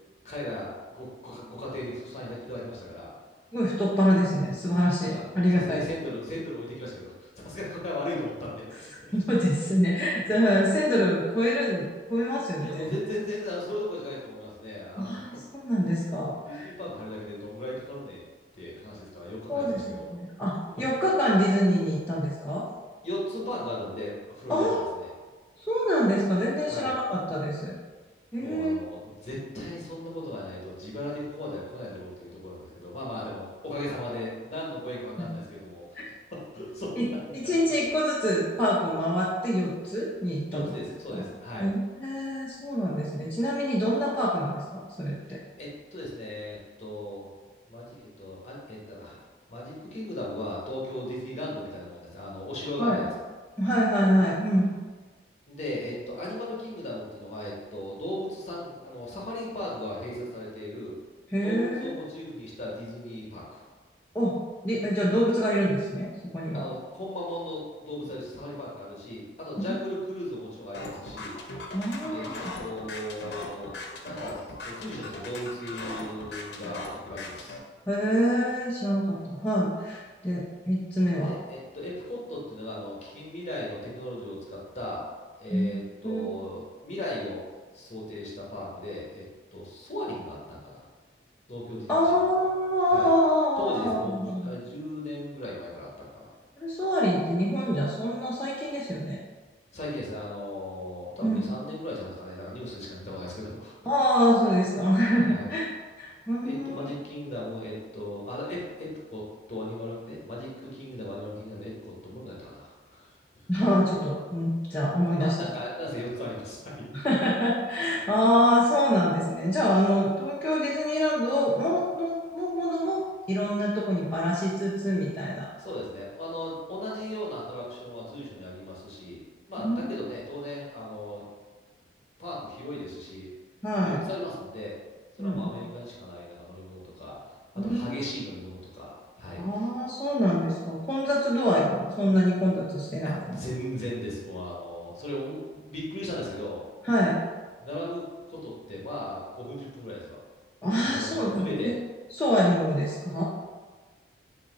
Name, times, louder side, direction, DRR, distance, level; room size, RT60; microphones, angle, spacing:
voice 1, 0.2-3.1 5.1-5.2 5.5-9.2 12.6-15.2 16.4-18.2 18.5-20.1 23.0-25.1 26.7-26.9 28.4-37.8 40.5-41.7 45.2-47.3 47.7-49.2 49.5-53.1 55.5-61.0 61.4-63.6 66.5-71.4 72.1-72.3 72.6-76.8 77.1-77.6 81.1-85.0 85.4-87.4 87.7-89.2 89.5-90.8 91.5-92.2 92.9-93.1 93.6-96.3 99.7-103.9 105.3-105.5 106.4-113.5 115.2-117.1 125.6-129.2 129.5-131.3 132.2-133.3 133.8-134.8 135.1-139.7 143.0-146.6 147.6-150.2 150.8-151.7, left 1 dB, 40° left, -4 dB, 0.9 m, -37 dB
voice 2, 3.5-5.8 9.1-13.0 15.0-15.3 15.6-16.7 19.5-19.8 20.1-22.6 24.5-24.8 25.7-27.7 28.3-28.7 35.2-35.3 36.0-36.1 37.0-37.1 37.3-40.8 41.1-41.2 41.6-45.4 52.8-53.0 53.6-54.7 61.3-62.0 64.1-64.3 64.6-66.1 66.3-66.7 71.7-72.4 77.9-81.3 85.5-85.7 86.0-86.3 91.9-94.5 96.6-99.2 101.2-101.4 103.9-105.7 106.0-106.9 113.5-115.3 116.9-123.0 123.3-125.5 129.6-129.8 133.6-134.0 135.2-135.6 137.6-138.0 139.4-143.4 146.8-147.2 150.6-151.7 152.1-153.2, equal, 10° left, -8 dB, 0.5 m, -25 dB
sound 1, 70.7-77.6, left 2 dB, 75° left, 0.6 m, -39 dB
3.7 x 2.7 x 3.9 m, 1.4 s
head